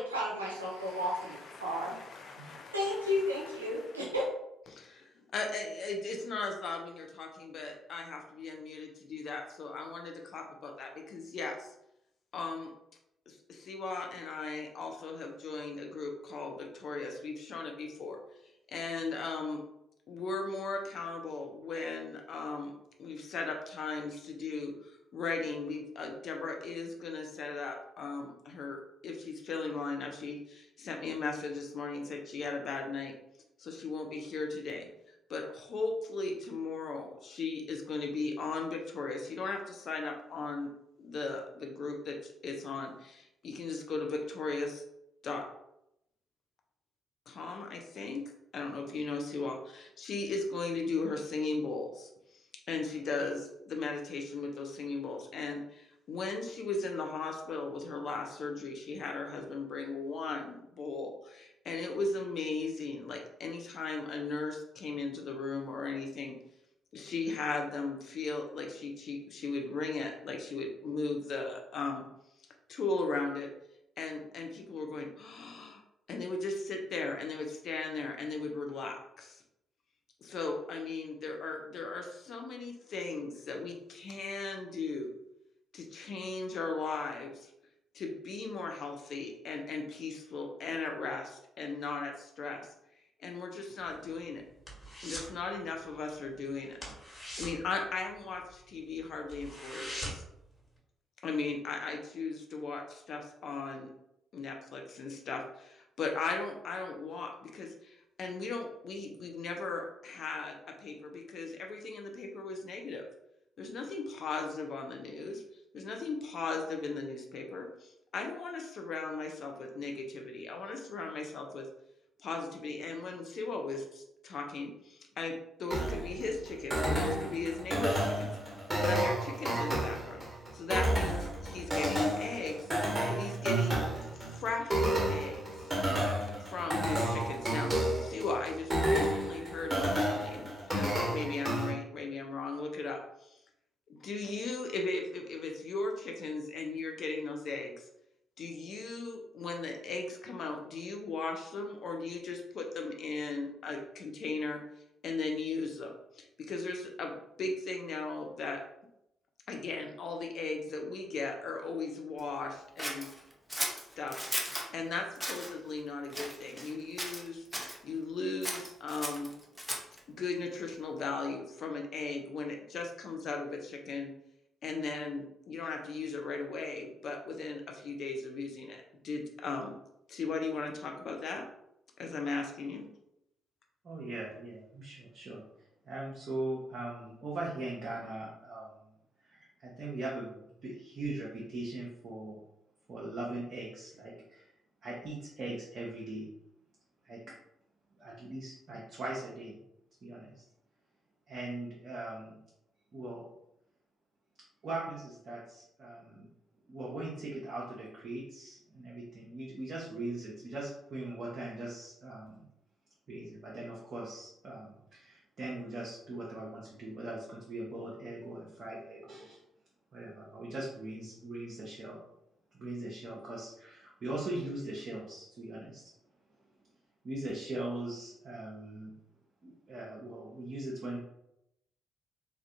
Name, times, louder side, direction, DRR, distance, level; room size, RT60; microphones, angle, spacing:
voice 1, 0.0-2.0 2.4-2.5 2.7-4.3, left 1 dB, 90° right, -2 dB, 0.5 m, -33 dB
voice 2, 0.7-4.0 4.7-11.7 12.3-12.7 13.3-18.2 18.7-19.6 20.1-22.7 23.0-33.1 33.6-34.9 35.3-40.7 41.0-44.8 45.2-45.4 47.3-48.2 48.5-66.4 66.9-72.0 72.7-73.5 74.0-75.8 76.1-79.4 80.2-85.1 85.7-87.5 87.9-92.7 93.2-94.4 95.0-96.8 97.0-100.2 101.2-103.9 104.3-110.6 110.8-113.0 113.6-115.4 115.7-121.6 122.2-125.3 125.6-128.4 128.8-130.2 130.5-132.7 133.1-133.8 134.1-135.7 136.5-137.7 138.0-143.4 143.9-147.8 148.4-154.6 155.0-158.6 159.5-163.1 163.7-167.4 167.8-169.3 170.1-174.1 174.6-179.7 180.1-181.4 182.0-182.9, left 3 dB, 55° left, 3 dB, 0.5 m, -37 dB
sound 1, 93.9-95.4 95.7-96.0 96.2-96.4 96.7-98.6 99.0-99.1 99.3-100.4 100.8-100.9, equal, 15° left, 1.5 m, -42 dB
sound 2, 125.7-141.7, right 1 dB, 20° right, 1.1 m, -31 dB
Scissors, 162.8-164.7 165.2-165.5 166.1-166.7 167.0-167.8 168.4-170.0, equal, ahead, 0.7 m, -36 dB
voice 3, 183.8-185.4 185.9-188.7 189.3-192.4 192.9-194.5 194.8-196.3 197.0-197.2 198.0-199.6 200.0-200.4 201.3-202.4 202.9-203.2 204.6-206.3 206.7-212.5 213.1-219.4 219.9-222.0 222.5-225.8 227.0-229.0 229.4-231.0, right 2 dB, 50° right, -5 dB, 0.7 m, -40 dB
3.4 x 2.4 x 2.6 m, 0.81 s
figure-of-eight pair, 40°, 0 cm